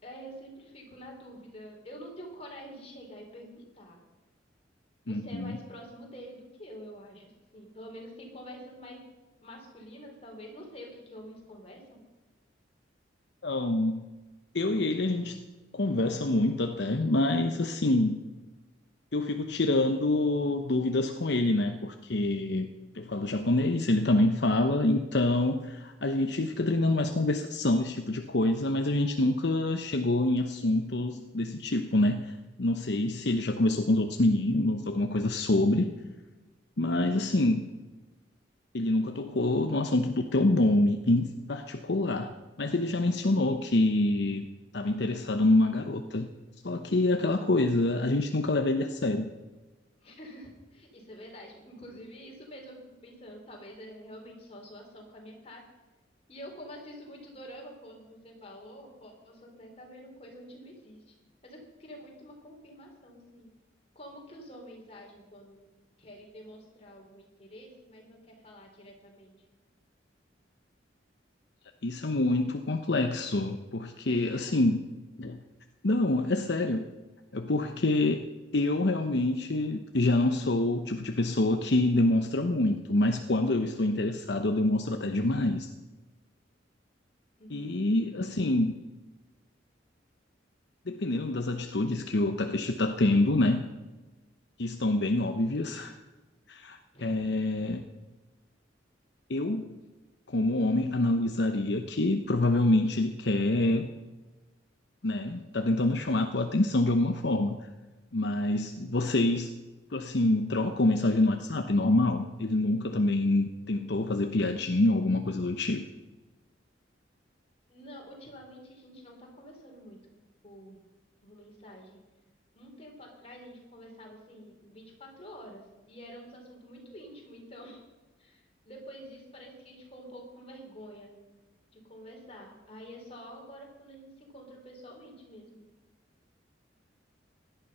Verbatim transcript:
É, eu sempre fico na dúvida. Eu não tenho coragem de chegar e perguntar. Você é mais Uhum. próximo dele do que eu, eu acho, assim. Pelo menos tem conversas mais masculinas, talvez. Não sei o que que homens conversam. Então, eu e ele a gente conversa muito até, mas assim, eu fico tirando dúvidas com ele, né? Porque eu falo japonês, ele também fala, então a gente fica treinando mais conversação, esse tipo de coisa, mas a gente nunca chegou em assuntos desse tipo, né? Não sei se ele já conversou com os outros meninos, alguma coisa sobre, mas assim, ele nunca tocou no assunto do teu nome em particular, mas ele já mencionou que estava interessado numa garota. Só que é aquela coisa, a gente nunca leva ele a sério. Isso é verdade. Inclusive, isso mesmo eu fico pensando. Talvez é realmente só zoação com a minha cara. E eu, como assisto muito dorama, como você falou, po- posso até estar vendo coisa onde não existe. Mas eu queria muito uma confirmação, assim. Como que os homens agem quando querem demonstrar algum interesse, mas não quer falar diretamente? Isso é muito complexo, porque assim, não, é sério. É porque eu realmente já não sou o tipo de pessoa que demonstra muito, mas quando eu estou interessado, eu demonstro até demais. Uhum. E assim, dependendo das atitudes que o Takeshi está tendo, né, que estão bem óbvias, é, eu, como homem, analisaria que provavelmente ele quer, né, tá tentando chamar a tua atenção de alguma forma. Mas vocês, assim, trocam mensagem no WhatsApp, normal? Ele nunca também tentou fazer piadinha ou alguma coisa do tipo? Não, ultimamente a gente não tá conversando muito por, por mensagem. Um tempo atrás a gente conversava assim, vinte e quatro horas. E era um assunto muito íntimo, então depois disso parece que a gente ficou um pouco com vergonha de conversar. Aí é só agora quando a gente se encontra pessoalmente mesmo.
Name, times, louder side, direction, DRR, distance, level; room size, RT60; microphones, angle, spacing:
voice 1, 0.0-4.0 5.1-9.0 9.4-12.0 43.4-43.7 50.0-55.6 56.3-61.1 61.4-63.5 63.9-65.7 66.0-69.3 74.1-74.5 87.4-87.8 96.9-97.4 117.7-120.0 120.4-120.8 121.2-122.0 122.5-127.8 128.2-131.1 131.7-135.6, equal, 35° left, 0 dB, 4.0 m, -47 dB
voice 2, 5.1-5.6 13.4-14.1 14.5-15.4 15.7-18.2 19.1-22.7 22.9-35.9 36.8-37.6 38.7-44.5 44.7-46.3 46.6-49.3 71.8-74.8 75.2-75.4 75.8-76.8 77.3-78.2 78.5-85.7 87.5-88.7 90.9-93.7 94.6-95.9 96.5-97.8 99.3-99.8 100.3-103.9 105.0-107.6 108.1-109.5 109.9-115.8, left 2 dB, 60° left, 6 dB, 0.9 m, -26 dB
17.0 x 11.5 x 5.6 m, 1.2 s
head